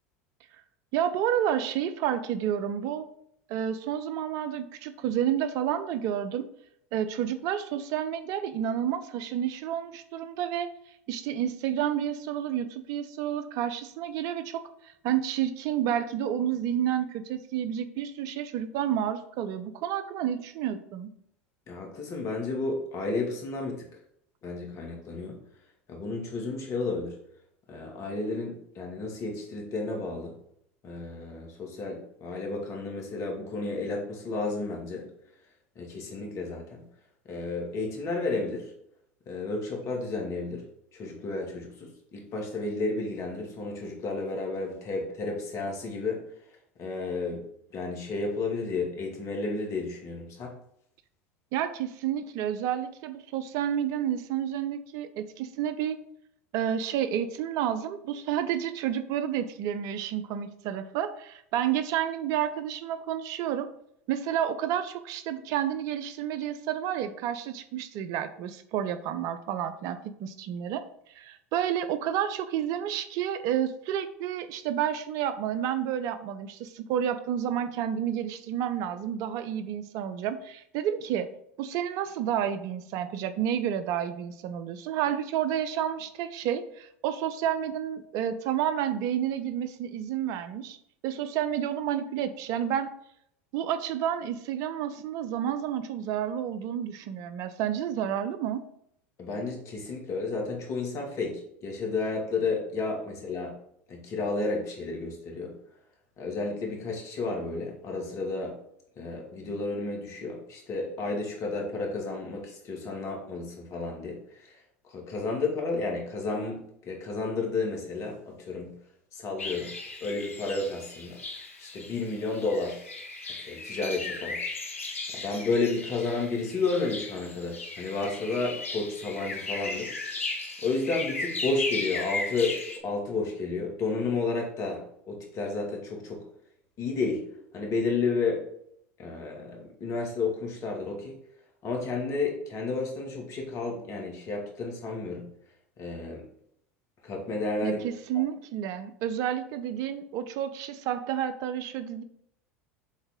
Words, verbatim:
Ya bu aralar şeyi fark ediyorum. Bu e, son zamanlarda küçük kuzenimde falan da gördüm. E, çocuklar sosyal medyayla inanılmaz haşır neşir olmuş durumda ve işte Instagram Reels'ler olur, YouTube Reels'ler olur karşısına geliyor ve çok hani çirkin belki de onu zihnen kötü etkileyebilecek bir sürü şeye çocuklar maruz kalıyor. Bu konu hakkında ne düşünüyorsun? Ya haklısın. Bence bu aile yapısından bir tık bence kaynaklanıyor. Ya bunun çözümü şey olabilir. Ee, ailelerin yani nasıl yetiştirdiklerine bağlı. Ee, Sosyal Aile Bakanlığı mesela bu konuya el atması lazım bence. E, kesinlikle zaten. E, eğitimler verebilir. E, workshoplar düzenleyebilir. Çocuklu veya çocuksuz. İlk başta velileri bilgilendirip sonra çocuklarla beraber bir te- terapi seansı gibi e, yani şey yapılabilir diye, eğitim verilebilir diye düşünüyorum. Sen? Ya kesinlikle özellikle bu sosyal medyanın insan üzerindeki etkisine bir e, şey eğitim lazım. Bu sadece çocukları da etkilemiyor işin komik tarafı. Ben geçen gün bir arkadaşımla konuşuyorum. Mesela o kadar çok işte bu kendini geliştirme reelsleri var ya karşıda çıkmıştır illa ki böyle spor yapanlar falan filan fitness jimleri. Böyle o kadar çok izlemiş ki e, sürekli işte ben şunu yapmalıyım, ben böyle yapmalıyım. İşte spor yaptığım zaman kendimi geliştirmem lazım, daha iyi bir insan olacağım. Dedim ki bu seni nasıl daha iyi bir insan yapacak? Neye göre daha iyi bir insan oluyorsun? Halbuki orada yaşanmış tek şey o sosyal medyanın e, tamamen beynine girmesine izin vermiş ve sosyal medya onu manipüle etmiş. Yani ben bu açıdan Instagram'ın aslında zaman zaman çok zararlı olduğunu düşünüyorum. Ya sence zararlı mı? Bence kesinlikle öyle. Zaten çoğu insan fake. Yaşadığı hayatları ya mesela e, kiralayarak bir şeyleri gösteriyor. Ya özellikle birkaç kişi var böyle. Ara sıra da e, videolar önüme düşüyor. İşte ayda şu kadar para kazanmak istiyorsan ne yapmalısın falan diye. Ka- Kazandığı para yani kazan e, kazandırdığı mesela atıyorum sallıyorum. Öyle bir para yok aslında. İşte bir milyon dolar atıyorum, ticaret yaparak. Ben böyle bir kazanan birisi görmedim şu ana kadar. Hani varsa da Koç Sabancı falandır. O yüzden bir tık boş geliyor. Altı, altı boş geliyor. Donanım olarak da o tipler zaten çok çok iyi değil. Hani belirli bir e, üniversitede okumuşlardır okey. Ama kendi kendi başlarına çok bir şey kal yani şey yaptıklarını sanmıyorum. E, Katma değer Ya ver. kesinlikle. Özellikle dediğin o çoğu kişi sahte hayatlar yaşıyor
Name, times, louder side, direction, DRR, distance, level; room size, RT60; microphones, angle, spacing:
voice 1, 0.9-3.1 3.5-6.5 6.9-10.7 11.1-21.1 51.5-56.0 56.5-63.7 64.1-70.8 71.2-81.3 81.6-90.8 91.0-92.9 93.5-98.7 147.6-152.0, right 10 dB, 55° right, 11 dB, 0.6 m, -30 dB
voice 2, 21.7-23.8 24.4-25.4 25.9-27.1 27.7-30.4 30.8-35.0 35.8-36.8 37.3-38.7 39.3-40.6 40.9-46.2 46.8-47.4 47.7-50.5 99.2-103.5 103.9-105.6 106.2-108.6 109.0-118.7 119.1-119.8 120.0-121.2 121.6-122.8 123.4-124.4 125.1-129.9 130.6-136.2 136.8-137.2 137.5-138.4 139.0-141.1 141.6-145.3 145.8-146.2 147.0-147.8, left 3 dB, 45° left, 1 dB, 2.2 m, -32 dB
sound 1, 119.4-132.8, left 3 dB, 90° left, 0.9 m, -36 dB
7.4 x 4.0 x 3.7 m, 0.72 s
hypercardioid pair, 80°, 7 cm